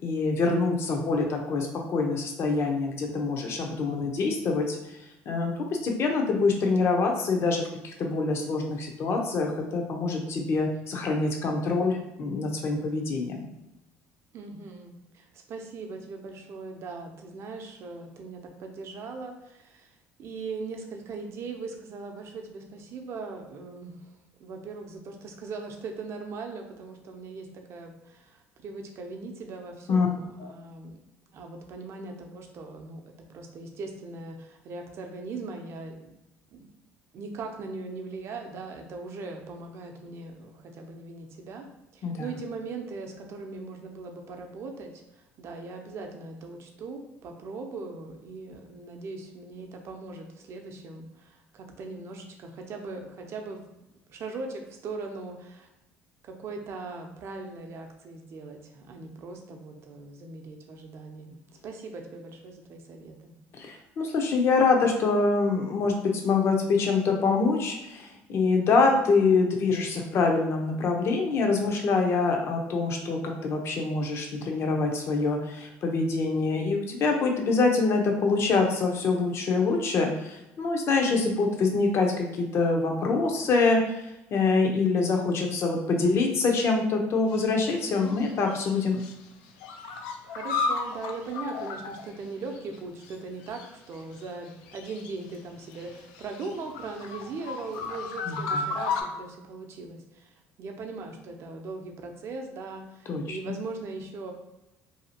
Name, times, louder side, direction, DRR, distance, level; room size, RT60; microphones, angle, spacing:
voice 1, 0.0-4.8 5.3-5.5 5.8-13.5 29.9-30.1 30.4-30.5 42.0-42.3 63.6-84.0 84.3-89.0 98.3-98.7 103.1-103.4, left 4 dB, 50° left, 2 dB, 0.7 m, -25 dB
voice 2, 14.3-19.9 20.2-24.0 24.4-30.9 31.3-36.1 36.5-36.7 37.1-41.7 41.9-53.6 54.1-55.7 56.2-61.4 61.6-63.4 90.3-104.3, right 3 dB, 55° right, 3 dB, 0.6 m, -40 dB
Front-Yard Magpies, 87.3-87.8 88.1-89.1 89.4-92.8 93.0-93.1 93.4-95.4 95.7-99.0, left 4 dB, 90° left, 0.4 m, -34 dB
2.7 x 2.4 x 2.8 m, 0.94 s
supercardioid pair, 100°, 5 cm